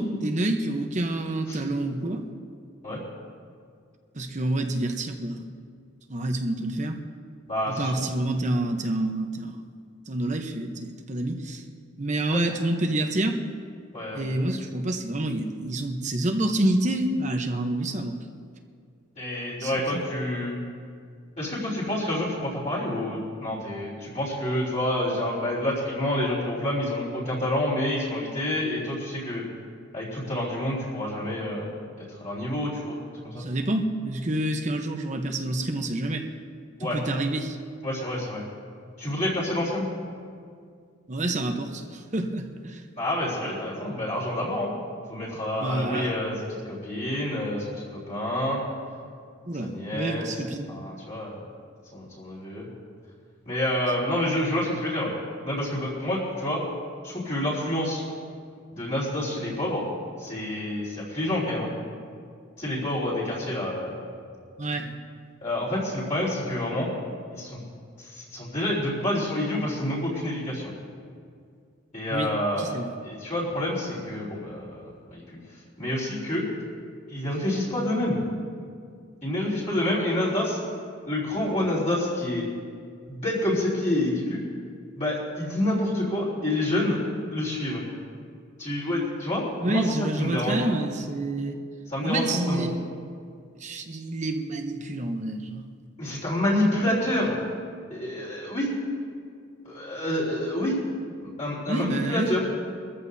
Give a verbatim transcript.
des nains qui ont aucun talent ou quoi. Ouais. Parce qu'en vrai, divertir, bon, en vrai, tout le monde peut le faire. Bah, à part si vraiment t'es un, t'es un, t'es un, t'es un no-life, t'as pas d'amis. Mais en vrai, tout le monde peut divertir. Ouais. Et moi, ce que je comprends pas, c'est vraiment, ils ont ces opportunités. Ah, j'ai rarement vu ça, donc. Et ouais, toi, tu. Est-ce que toi, tu penses que les autres pourraient faire pareil ou non, tu penses que, tu vois, bah, là, typiquement, les gens qui ont flamme, ils ont aucun talent, mais ils sont invités, et toi, tu sais que, avec tout le talent du monde, tu pourras jamais euh, être à leur niveau, tu vois, c'est comme ça. Ça dépend. Est-ce que, est-ce qu'un jour, j'aurai percé dans le stream, on sait jamais. Tout ouais. peut arriver. Ouais, c'est vrai, c'est vrai. Tu voudrais percer dans le stream? Ouais, ça rapporte. Ah, mais c'est vrai, t'as raison. Bah, l'argent d'abord, hein. Faut mettre à bah, louer euh, sa petite copine, euh, son petit copain, Oula, sa nièce, ouais, enfin, tu vois, son, son neveu. Mais euh, non, mais je, je vois ce que tu veux dire. Non, parce que bah, moi, tu vois, je trouve que l'influence de Nasdaq chez les pauvres, c'est affligeant quand même. Tu sais, les pauvres des quartiers là. Ouais. Euh, en fait, le problème, c'est que vraiment, ils sont, ils sont déjà de base, ils sont idiots parce qu'ils n'ont aucune éducation. Et, euh, oui, et tu vois, le problème, c'est que, bon, bah, bah, il pue. Mais aussi que, ils ne réfléchissent pas d'eux-mêmes. Ils ne réfléchissent pas d'eux-mêmes. Et Nasdaq, le grand roi Nasdaq, qui est bête comme ses pieds et qui pue, bah, il dit n'importe quoi et les jeunes le suivent. Tu, ouais, tu vois? Oui, c'est vrai, je me dérange. Ça me dérange. En fait, il est manipulant, déjà. Mais c'est un manipulateur. Euh, oui. Euh, oui. Un, un manipulateur.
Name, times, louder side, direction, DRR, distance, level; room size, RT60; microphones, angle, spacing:
voice 1, 0.0-2.2 4.1-5.4 6.1-7.0 7.7-9.7 10.1-11.6 12.0-13.4 14.1-18.2 19.6-19.7 33.3-36.3 36.8-37.6 41.1-42.8 45.6-46.1 49.5-50.7 64.6-64.9 72.1-72.9 89.6-91.5 92.0-92.9 93.6-95.6 101.7-102.3, right 1 dB, 35° right, 4 dB, 1.0 m, -28 dB
voice 2, 7.5-8.0 12.3-12.6 13.9-14.2 19.2-20.5 21.4-29.4 29.9-31.6 32.2-33.4 36.8-37.0 37.8-38.4 39.0-39.8 43.0-44.7 45.1-48.6 49.6-50.2 50.7-51.4 51.9-52.7 53.4-55.1 55.4-56.6 57.0-58.0 58.7-59.8 60.2-61.7 62.6-64.0 64.7-64.8 65.4-66.9 67.3-67.6 68.0-70.7 71.9-72.6 73.0-75.2 75.8-76.5 77.1-78.2 79.2-80.6 81.0-82.5 83.1-84.4 85.0-87.0 87.3-87.8 88.6-90.6 91.9-92.6 96.0-97.4 97.9-98.8 99.6-100.8 101.2-102.4, left 1 dB, 40° left, -7 dB, 3.6 m, -28 dB
23.0 x 14.5 x 2.8 m, 2.2 s
head